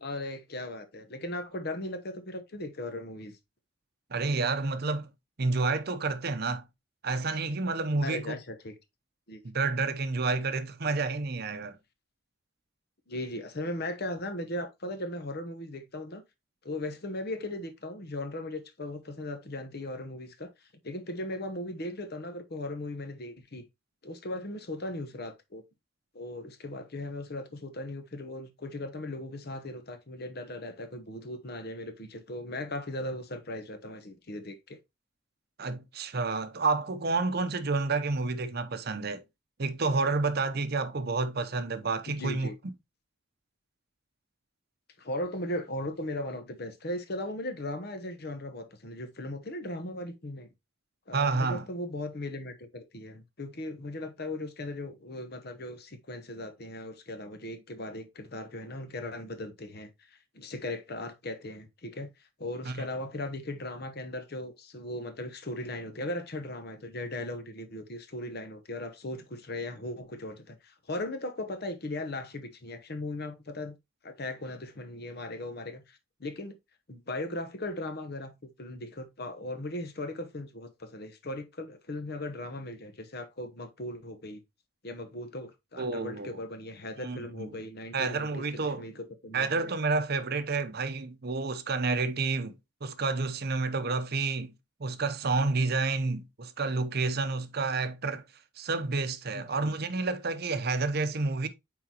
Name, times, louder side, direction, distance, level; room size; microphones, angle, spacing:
voice 1, 0.0-3.4 8.0-8.7 9.3-9.4 13.1-16.2 16.6-20.5 20.8-23.7 24.0-25.6 26.1-34.8 42.2-42.5 45.0-50.5 51.1-62.1 62.4-73.8 74.0-76.6 76.9-84.4 84.8-88.4 88.8-89.7 99.3-99.8, left 1 dB, 55° left, 1.0 m, -38 dB
voice 2, 4.1-5.1 5.4-6.6 7.0-8.4 9.4-11.7 35.6-39.2 39.6-42.5 51.1-51.7 62.7-62.8 85.8-86.4 87.0-87.5 87.9-88.9 89.3-94.5 94.8-98.2 98.6-101.5, right 3 dB, 50° right, 0.7 m, -29 dB
8.8 x 3.9 x 2.9 m
head